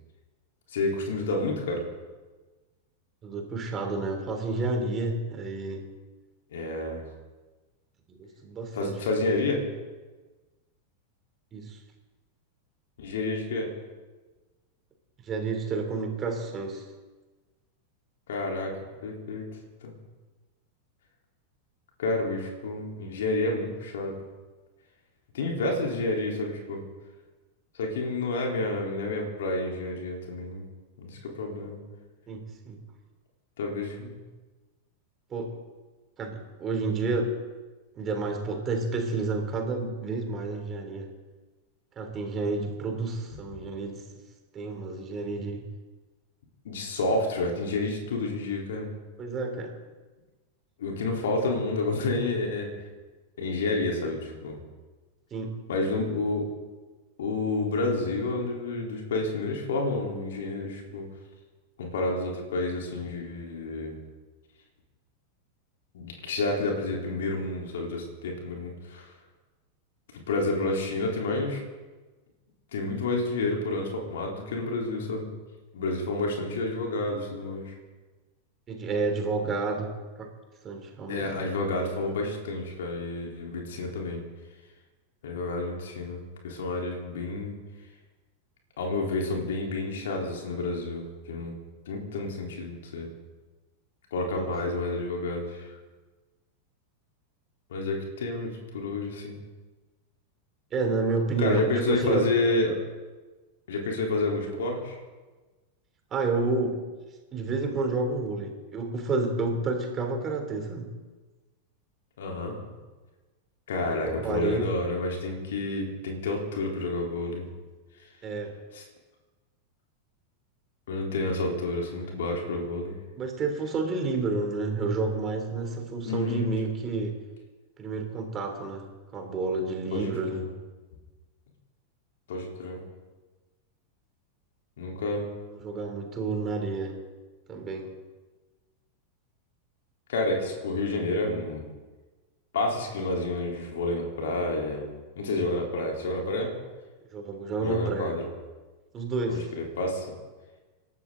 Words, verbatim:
Você costuma estudar muito, cara? Tudo é puxado, né? Eu faço engenharia, aí É, eu estudo faz, bastante. faz engenharia? Isso. Engenharia de quê? Engenharia de telecomunicações. Caraca, perfeito. Tá. Cara, mas, tipo, engenharia é muito puxado. Tem diversas engenharias, só que, tipo, só que não é minha, não é minha praia engenharia também. Esse que é o problema. Sim, sim. Talvez. Pô, cara, hoje em dia, ainda mais, pô, tá especializando cada vez mais em engenharia. Cara, tem engenharia de produção, engenharia de sistemas, engenharia de. De software, tem engenharia de tudo hoje em dia, cara. Pois é, cara. O que não falta no mundo agora é, é engenharia, sabe? Tipo, Sim, mas no, o, o Brasil é um dos dos países que menos formam engenheiros, tipo, comparado aos outros países, assim, de, de que já dá pra dizer primeiro mundo, sabe? Já tem primeiro mundo. Por exemplo, na China tem mais, tem muito mais dinheiro por ano formado do que no Brasil, sabe? O Brasil forma bastante advogados e tudo mais. é advogado, bastante, É, realmente. advogado forma bastante, cara, e medicina também. Advogado e medicina, porque são áreas bem, ao meu ver, são bem, bem nichadas assim no Brasil, que não tem tanto sentido de você colocar Sim, mais e sim. mais advogados. Mas é que temos por hoje, assim. É, na minha Cara, já opinião, tipo pensou em assim. fazer. Já pensou em fazer algum esporte? Ah, eu de vez em quando jogo um vôlei. Eu, faz, eu praticava karatê, sabe? Aham. Aí eu Caraca, vôlei é da parei. hora, mas tem que, tem que ter altura pra jogar vôlei. É, Eu não tenho essa altura, eu sou muito baixo pra vôlei. mas tem a função de líbero, né? Eu jogo mais nessa função de Uhum. meio que primeiro contato, né? Com a bola de Pode líbero crer, ali. pode crer. Nunca. Jogar muito na areia também. Cara, é que tipo, o Rio de Janeiro é um- passa esse climazinho de vôlei na praia. Não sei se joga na praia. Você joga na praia? Jogo, jogo Ou na joga na praia. quadra? Os dois. Pode crer, passa.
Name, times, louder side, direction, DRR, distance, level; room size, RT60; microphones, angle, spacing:
voice 1, 0.7-1.9 6.5-7.0 8.7-9.7 13.0-13.7 18.3-19.4 19.8-19.9 22.0-24.2 25.3-26.8 27.7-30.6 31.0-31.8 33.6-34.1 46.6-48.9 50.8-52.8 53.4-54.6 55.7-56.5 57.2-61.1 61.8-64.0 65.9-69.1 70.3-71.6 72.7-75.3 75.7-77.8 81.1-84.2 85.2-87.6 88.8-91.5 91.9-93.1 94.1-95.7 97.7-99.4 101.4-102.8 103.7-105.0 112.2-112.6 113.7-117.5 118.7-118.8 120.9-123.0 126.1-126.6 129.9-130.5 132.3-132.8 134.8-135.3 140.1-141.7 142.5-146.5 147.6-148.3 149.3-150.1, left 2 dB, 60° left, 0 dB, 3.8 m, -29 dB
voice 2, 3.2-5.8 8.1-9.0 11.5-11.8 15.2-16.8 32.3-32.8 35.3-35.6 36.2-37.4 38.0-41.1 41.9-44.0 44.5-45.7 49.2-49.7 55.3-55.6 78.7-80.3 80.6-81.3 94.3-94.5 100.7-102.3 106.1-106.9 107.3-110.9 114.0-114.7 118.2-118.6 123.1-127.2 127.8-128.9 129.1-130.4 135.5-137.0 137.5-137.9 147.1-148.1 148.9-149.4, right 3 dB, 25° right, 4 dB, 3.3 m, -30 dB
27.0 x 13.0 x 4.0 m, 1.3 s
figure-of-eight pair, 90°, 0 cm